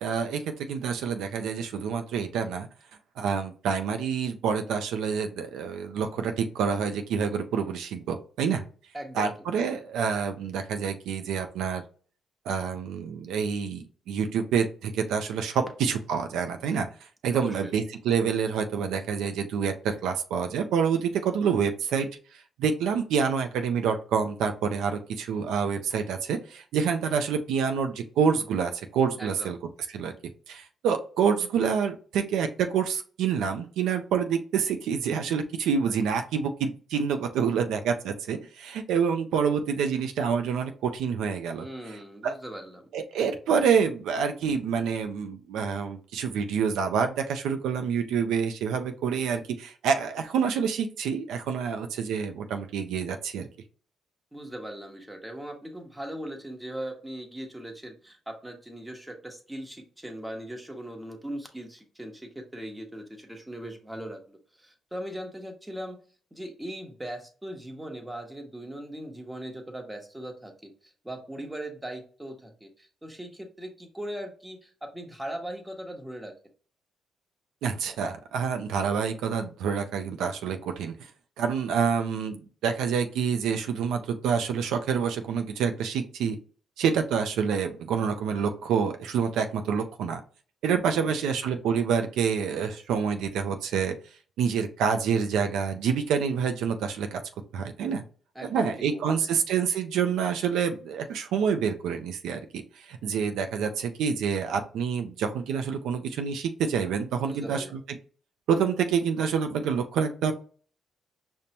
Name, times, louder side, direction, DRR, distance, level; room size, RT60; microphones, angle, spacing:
voice 1, 0.0-2.7 3.2-8.6 9.1-11.8 12.5-16.9 17.2-22.1 22.6-29.6 29.9-30.1 30.5-41.7 42.2-42.3 42.9-53.5 77.6-80.9 81.4-86.4 86.8-90.2 90.6-93.9 94.4-97.2 97.5-98.0 98.4-102.4 102.8-107.8 108.5-110.3, right 6 dB, 85° right, 6 dB, 0.4 m, -27 dB
voice 2, 8.9-9.3 17.3-17.7 29.2-29.6 41.6-42.9 54.3-66.0 66.3-76.3 91.0-91.3 98.3-99.3 107.2-107.8, right 1 dB, 10° right, 3 dB, 0.9 m, -39 dB
5.2 x 2.1 x 2.8 m, 0.41 s
cardioid pair, 90°, 0 cm